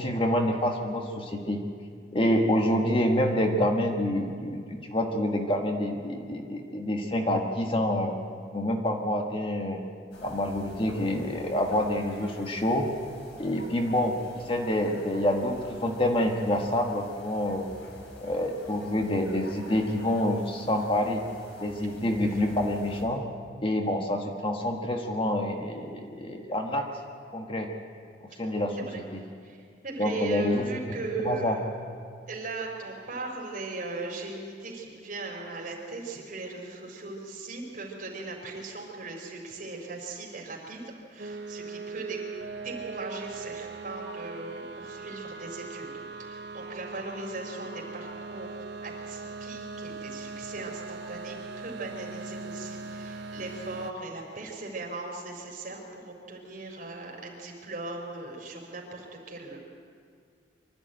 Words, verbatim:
aussi vraiment néfaste pour notre société. Et aujourd'hui, même des gamins, de, de, de- tu vas trouver des gamins de, de, de, de- de cinq à dix ans euh, n'ont même pas encore atteint euh, la majorité, que- euh, avoir des réseaux sociaux. Et puis bon, c'est des- des- il y a d'autres qui sont tellement influençables qui vont euh, trouver des, des idées qui vont s'emparer des idées véhiculées par les méchants. Et bon, ça se transforme très souvent euh, euh, en actes concrets au sein de la C'est vrai. société. C'est Donc vrai. les Et, euh, réseaux vu sociaux, c'est pas que ça. là, t'en parles et euh, j'ai une idée qui me vient à la tête, c'est que les réseaux sociaux aussi peuvent donner l'impression que le succès est facile et rapide, ce qui peut dé- décourager certains de poursuivre des études. Donc, la valorisation des parcours atypiques et des succès instantanés peut banaliser aussi l'effort et la persévérance nécessaires pour obtenir euh, un diplôme euh, sur n'importe quel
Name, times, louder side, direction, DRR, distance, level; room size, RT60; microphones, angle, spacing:
voice 1, 0.0-1.6 2.1-8.2 8.5-9.8 10.2-12.9 13.4-14.2 14.4-17.7 18.2-21.2 21.6-23.2 23.6-26.9 27.3-27.7 28.4-28.8 30.0-30.6 31.2-31.5, left 1 dB, 30° left, 3 dB, 1.5 m, -27 dB
sound 1, 10.1-23.0, left 1 dB, 80° left, 3.8 m, -47 dB
voice 2, 29.4-31.6 32.3-40.8 41.1-42.2 42.6-59.6, right 3 dB, 50° right, -1 dB, 4.3 m, -38 dB
sound 2, 41.2-53.9, right 4 dB, 70° right, 0.8 m, -40 dB
24.0 x 13.0 x 9.1 m, 2.2 s
head